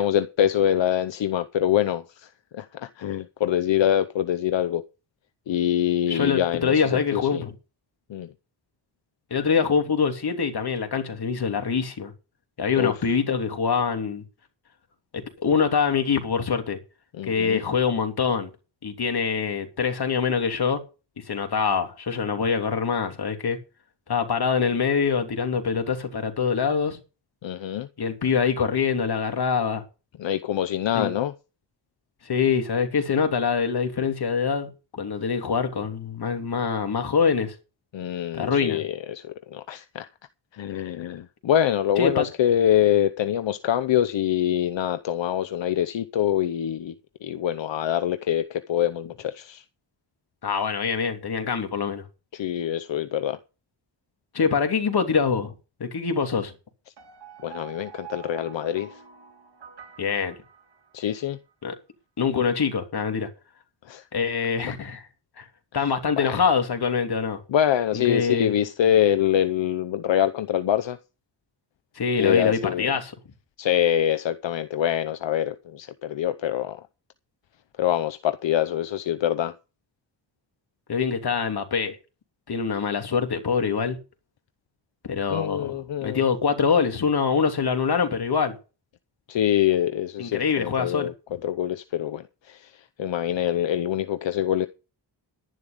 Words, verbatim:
el peso de la edad encima, pero bueno, por decir, a- por decir algo. Yo Y el ya en otro ese día, ¿sabés que sentido jugué sí. un, Mm. el otro día jugué un fútbol siete y también la cancha se me hizo larguísima. Y había unos Uf. pibitos que jugaban. et- Uno estaba en mi equipo, por suerte, que Ujú. juega un montón y tiene tres años menos que yo y se notaba. Yo ya no podía correr más, ¿sabés qué? Estaba parado en el medio tirando pelotazos para todos lados Ujú. y el pibe ahí corriendo, la agarraba. Y como si nada, Ahí. ¿no? Sí, ¿sabés qué? Se nota la, la diferencia de edad cuando tenés que jugar con más, más, más jóvenes. Te Mm, sí, arruina. eso no. Bueno, lo Che, bueno es Pat, que teníamos cambios y nada, tomamos un airecito y, y bueno, a darle que, que podemos, muchachos. ah, bueno, bien, bien, tenían cambio por lo menos. Sí, eso es verdad. Che, ¿para qué equipo tirás vos? ¿De qué equipo sos? Bueno, a mí me encanta el Real Madrid. Bien. Sí, sí. No, nunca uno chico, nada, mentira. Eh, están bastante Bueno, enojados actualmente, ¿o no? bueno, ¿Con sí, sí, qué? viste el, el Real contra el Barça, Sí, lo que vi, lo vi hace... partidazo. Sí, exactamente. Bueno, a ver, se perdió, pero, pero vamos, partidazo, eso sí es verdad. Qué bien que está Mbappé. Tiene una mala suerte, pobre igual. Pero Ujú. metió cuatro goles. Uno, uno se lo anularon, pero igual. Sí, eso es cierto, Increíble, juega metió solo. cuatro goles, pero bueno, imagina el, el único que hace goles.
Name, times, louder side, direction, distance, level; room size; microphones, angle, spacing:
voice 1, 0.0-4.8 5.5-7.4 8.1-8.3 12.7-12.9 17.2-17.6 27.4-27.9 30.2-31.3 37.9-40.1 40.5-46.9 47.2-49.6 52.3-53.4 57.4-59.0 60.9-61.4 63.8-64.0 65.8-66.4 67.5-71.0 72.2-72.9 73.6-76.8 77.8-79.5 85.3-86.2 89.3-94.7, left 10 dB, 85° left, 0.8 m, -25 dB
voice 2, 6.1-7.5 9.3-12.1 12.6-14.2 15.1-16.8 17.2-18.5 18.8-20.8 21.3-23.6 24.1-27.0 28.0-29.8 30.9-31.1 32.2-37.5 38.3-38.8 42.0-42.3 50.4-52.0 54.3-55.5 55.8-56.5 60.0-60.3 61.6-61.7 62.2-63.3 64.1-65.0 65.4-65.5 65.7-67.4 68.1-68.5 71.9-73.1 80.9-82.0 82.5-84.0 85.0-85.7 86.0-88.5 90.2-91.1, left 6 dB, 60° left, 3.1 m, -24 dB
sound 1, 57.0-61.3, right 7 dB, 65° right, 2.5 m, -46 dB
11.5 x 11.0 x 5.1 m
wide cardioid pair, 140°, 43 cm